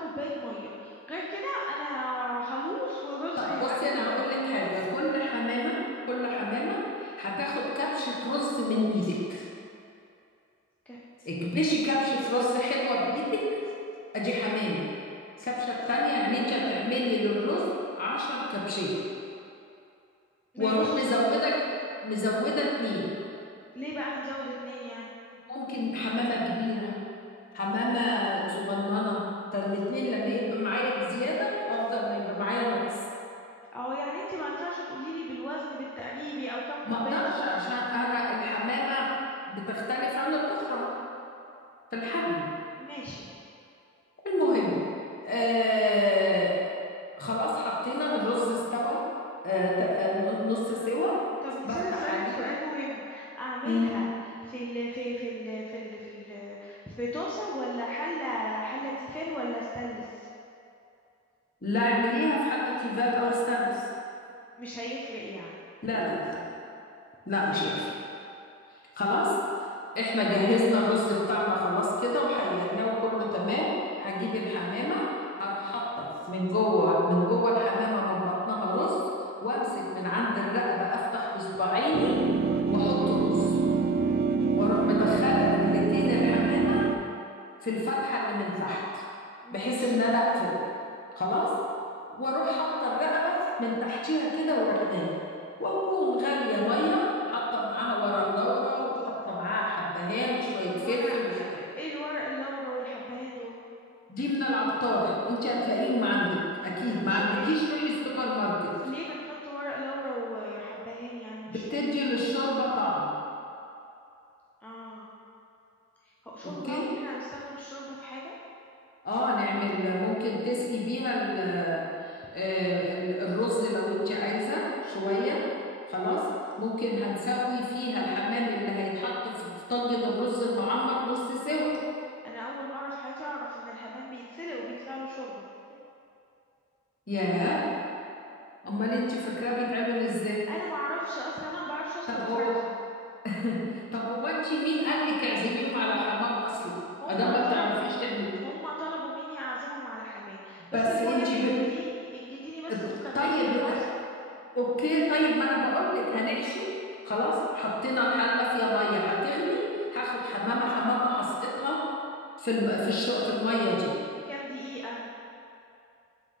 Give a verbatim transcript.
كوباية مَيّة، غير كده أنا هاموت طب وارُز بُصّي أنا هاقول لِك حاجة، كل حمامة كل حمامة هتاخد كبشة رُز من إيدِك. ك اكبشي كبشة رُز حلوة بإيدِك، أدي حمامة. الكبشة التانية يعني أنتِ هتعملي للرُز عشر كبشات. وأروح ماشي. مزوّدة مزوّدة اتنين. ليه بقى هنزوّد اتنين يعني؟ ممكن حمامة كبيرة، حمامة صغننة، فالاتنين لمّا يبقى معايا بزيادة أفضل ما يبقى معايا ناقص. آه، يعني أنتِ ما ينفعش تقولي لي بالوزن بالتقريبي أو كام ما كوباية أقدرش رُز؟ عشان أنا الحمامة بتختلف عن الأخرى في الحجم. ماشي. المهم آآ خلاص حطينا الرُز استوى آآ ت ن نُص سِوَى، طب استني بافتح أسألِك عليه سؤال مهم، إمم. أعملها في ال في في ال في ال في ال في طاسة والّا حلة حلة تيفال والّا stainless؟ لا اعمليها في حلة تيفال أو stainless. مش هيفرق يعني. لا، لا، لا، لأ مش هيفرق. خلاص؟ إحنا جهّزنا الرُز بتاعنا خلاص كده وحيّرناه وكُلّه تمام، هاجيب الحمامة أروح حاطة من جوّه من جوّه الحمامة من بطنها رُز، وأمسك من عند الرقبة أفتح بصباعيني وأحط الرُز، وأروح مدخّلة رجلتين الحمامة في الفتحة اللي من تحت، بحيث إن ماشي. أنا أقفل، خلاص؟ وأروح حاطة الرقبة من تحتيها كده وركناها، وأكون غالية مَيّة، حاطة معاها ورق لورا وحاطة معاها حبّهان وشوية ورق فلفل وشوية إيه الورق اللورا والحبّهان دول؟ دي من العطار، أنتِ هتلاقيهم عندِك أكيد، ما ليه عندكيش روحي السوبر ماركت. ليه بنحط ورق لورا وحبّهان يعني مش فاهمة؟ بتدّي للشوربة طعم. آه. هو شوربة أوكي؟ ممكن هنستخدم الشوربة في حاجة؟ آه، نعمل ممكن تسقي بيها ال آآ ال الرُز لو أنتِ عايزة شوية، خلاص؟ ممكن هنسوّي فيها الحمام اللي هيتحط في في طاجن الرُز المعمّر نُص سِوَى. أنا أول مرّة في حياتي أعرف إن الحمام بيتسلق وبيطلع له شوربة. ياه! أُمّال أنتِ فاكراه بيتعمل إزاي؟ أنا ما أعرفش أصلًا، أنا ما باعرفش طب أسلُق هو فراخ. طب هو أنتِ مين قال لِك اعزميهم على حمام أصلًا، أدام هُم ما طلبوا بتعرفيش تعمليه؟ هُم طلبوا منّي أعزمهم على حمام، بس بس أنتِ المهم ب ادّيني ادّيني بس ات استخدمي طيب الرُز. أوكي، طيب ما أنا باقول لِك هنحشي، خلاص؟ حطينا الحلة فيها مَيّة هتغلي، هاخد حمامة حمامة هاسقطها في الم في الش في المَيّة دي. كام دقيقة؟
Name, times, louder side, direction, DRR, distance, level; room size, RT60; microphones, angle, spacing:
voice 1, 0.0-4.2 10.9-11.0 20.5-20.9 23.7-25.1 33.7-37.5 42.8-43.3 51.4-54.1 54.4-60.1 64.6-65.5 67.5-67.7 89.4-89.9 100.7-103.6 107.1-107.6 108.8-111.6 114.6-115.1 116.2-118.3 132.2-135.4 140.5-142.7 147.0-147.8 148.4-153.8 164.3-165.0, equal, 10° left, -6 dB, 0.6 m, -36 dB
voice 2, 3.4-5.8 6.0-9.4 11.2-13.5 14.1-14.8 15.4-17.7 18.0-18.9 20.6-21.7 22.0-23.1 25.5-26.9 27.5-29.2 29.5-32.9 36.9-39.1 39.5-40.9 41.9-42.5 44.2-44.8 45.2-46.6 47.2-49.0 49.4-51.2 51.6-52.4 53.6-53.9 61.6-63.8 65.8-66.4 67.3-67.9 69.0-69.3 69.9-73.7 74.0-75.1 75.4-79.0 79.4-82.1 82.7-83.6 84.6-86.9 87.6-88.8 89.5-90.6 91.2-91.5 92.1-95.1 95.6-101.6 104.1-108.7 111.5-113.1 116.4-116.9 119.0-121.8 122.3-125.4 125.9-126.3 126.6-131.7 137.1-137.7 138.6-140.4 142.1-142.6 143.2-148.3 150.6-151.6 152.7-152.8 153.1-153.8 154.5-156.7 157.0-161.8 162.4-163.9, left 1 dB, 50° left, -3 dB, 1.2 m, -28 dB
sound 1, 81.9-86.9, right 4 dB, 50° right, 0.3 m, -25 dB
6.8 x 6.4 x 3.5 m, 2.6 s
head